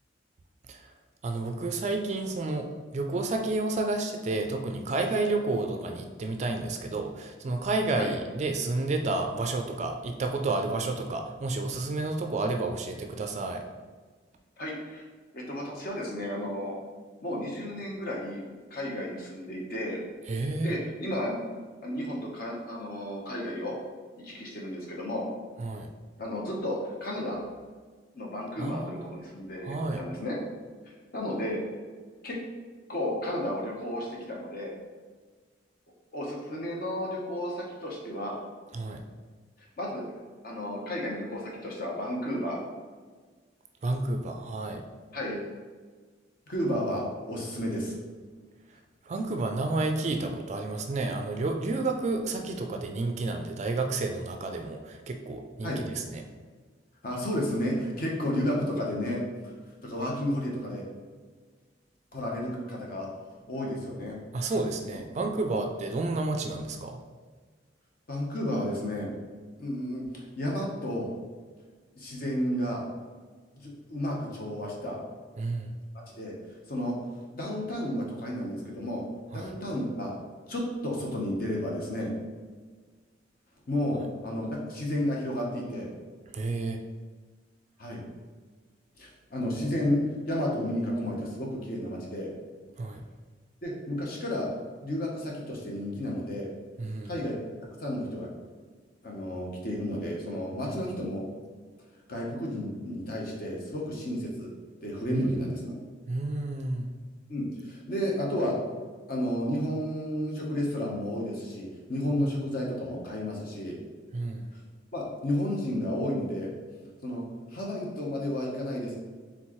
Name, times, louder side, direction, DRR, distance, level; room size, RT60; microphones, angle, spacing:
voice 1, 1.2-13.7 20.3-20.7 25.6-25.9 28.6-29.1 29.6-30.0 38.7-39.0 43.8-44.9 49.0-56.2 64.3-67.0 75.4-75.7 79.3-79.5 86.3-86.9 92.8-93.0 96.8-97.2 105.1-105.5 106.1-106.9 114.1-114.5, right 2 dB, 40° right, 4 dB, 0.3 m, -30 dB
voice 2, 14.6-15.0 15.3-16.8 17.2-18.4 18.7-20.0 20.6-21.4 21.8-23.7 24.2-25.3 26.2-27.4 28.1-30.4 31.1-31.6 32.2-32.4 32.9-34.7 36.1-38.4 39.6-40.0 40.4-42.6 45.1-45.4 46.5-47.9 55.6-55.8 57.0-59.5 59.8-60.8 62.1-63.1 63.5-64.2 68.1-69.1 69.6-71.1 71.9-72.8 73.6-75.0 76.1-76.3 76.7-77.0 77.3-79.0 79.3-80.1 80.5-82.1 83.7-85.9 87.8-88.0 89.0-92.3 93.6-94.5 94.8-96.5 97.0-97.3 97.8-98.3 99.0-101.3 102.1-104.5 104.8-105.8 107.3-108.6 109.1-113.8 114.5-114.6 114.9-116.5 117.0-119.0, left 1 dB, 50° left, -2 dB, 0.9 m, -32 dB
4.4 x 3.6 x 3.0 m, 1.5 s
head